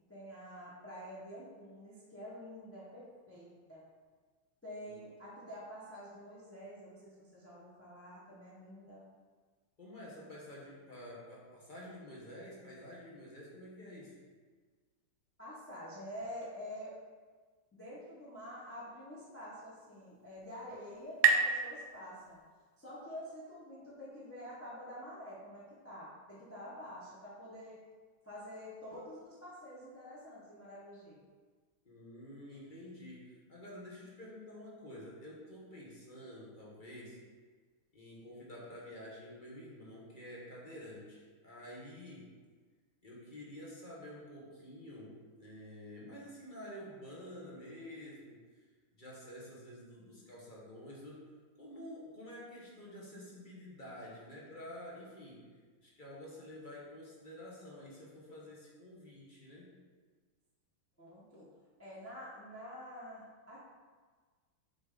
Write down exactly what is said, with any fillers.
Tem a Praia de Antunes, que é linda, é perfeita. Tem, aqui tem a Passagem de Moisés, eu não sei se você já ouviu falar, também é linda. Como é essa passagem, pa- pa- passagem de Moisés, paisagem de Moisés, como é que é isso? Passagem é, é dentro do mar abre um espaço assim, é, de areia que as pessoas passam. Só que antes de tu vir, tu tem que ver a tábua da maré, como é que tá. Tem que estar abaixo para poder fazer todos os passeios interessantes em Maragogi. Hum, entendi. Agora deixa eu te perguntar uma coisa. Eu tô pensando, talvez, em convidar para viagem o meu irmão, que é cadeirante. Aí eu queria saber um pouquinho, é, mais assim na área urbana mesmo, de acesso às vezes do- dos calçadões, do- como, como é a questão de acessibilidade, né? Para, enfim, acho que é algo a se levar em consideração aí se eu for fazer esse convite, né? Pronto. É, na, na,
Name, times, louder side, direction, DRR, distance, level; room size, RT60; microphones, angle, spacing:
voice 1, 0.1-3.9 4.6-9.0 15.4-16.9 17.7-22.4 22.8-27.8 28.2-31.2 61.0-61.5 61.8-63.6, equal, 10° left, -8 dB, 0.8 m, -48 dB
voice 2, 9.8-14.2 31.8-37.2 37.9-42.3 43.0-48.4 49.0-51.3 51.6-55.5 55.8-59.8, left 1 dB, 35° left, -5 dB, 0.9 m, -49 dB
sound 1, 19.8-23.1, right 6 dB, 85° right, 1.4 m, -33 dB
6.7 x 4.0 x 3.8 m, 1.5 s
omnidirectional pair, 2.2 m